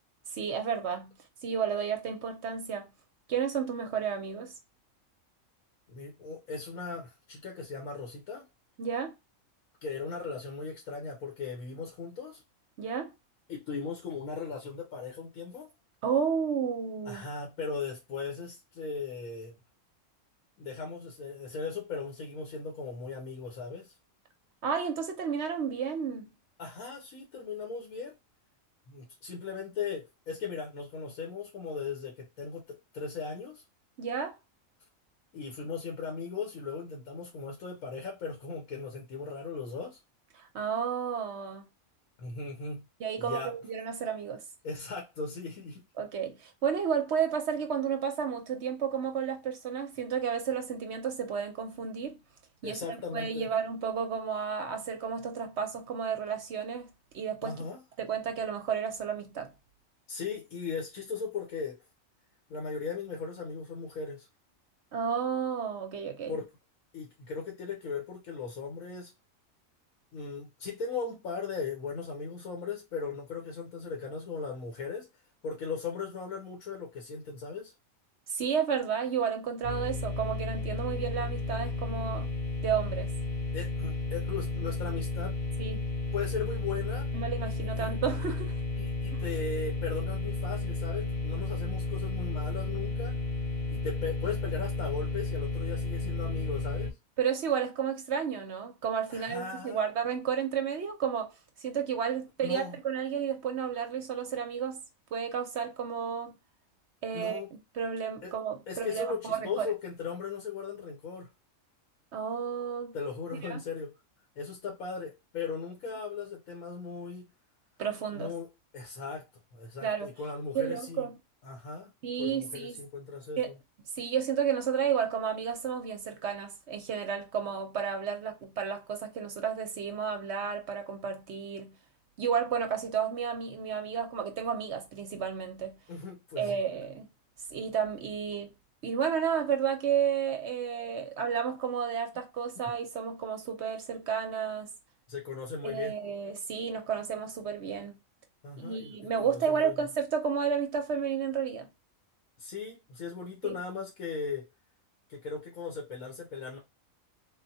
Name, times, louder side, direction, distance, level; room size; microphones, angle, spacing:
voice 1, 0.3-1.1 1.4-2.9 3.3-4.5 8.8-9.1 12.8-13.1 16.0-17.2 24.6-26.3 34.0-34.4 40.4-41.7 43.0-44.4 46.0-52.2 52.6-57.6 58.0-59.5 64.9-66.4 78.3-82.3 82.6-83.1 85.6-85.8 87.1-88.6 97.2-101.3 101.6-104.8 105.1-106.3 107.0-107.4 107.7-109.7 112.1-113.0 113.4-113.6 117.8-118.3 119.8-120.1 120.5-121.1 122.0-122.8 123.4-123.5 123.9-131.7 132.2-135.7 136.4-137.1 137.5-138.5 138.8-144.7 145.6-148.0 148.6-151.7 153.4-153.5, right 7 dB, 65° right, 0.8 m, -32 dB
voice 2, 5.9-8.4 9.8-12.4 13.5-15.7 17.0-19.5 20.6-23.9 26.6-28.2 28.9-33.6 35.3-40.0 42.2-42.8 43.2-43.5 44.6-45.8 52.6-53.5 57.4-57.8 60.1-61.8 62.5-64.3 66.3-66.5 66.9-69.1 70.1-75.1 75.4-77.7 83.5-85.4 86.1-87.1 87.7-87.9 88.8-93.2 93.7-97.0 99.1-99.8 102.4-102.7 107.1-107.5 108.2-108.3 108.7-111.3 112.9-113.9 114.4-117.3 118.1-118.5 118.7-119.2 119.5-121.1 121.4-121.9 122.2-123.4 135.9-136.6 145.1-145.9 148.4-149.7 152.4-154.5 155.1-156.6, left 5 dB, 85° left, 1.4 m, -37 dB
sound 1, 79.6-96.9, left 3 dB, 45° left, 0.4 m, -33 dB
3.8 x 2.2 x 2.7 m
omnidirectional pair, 1.4 m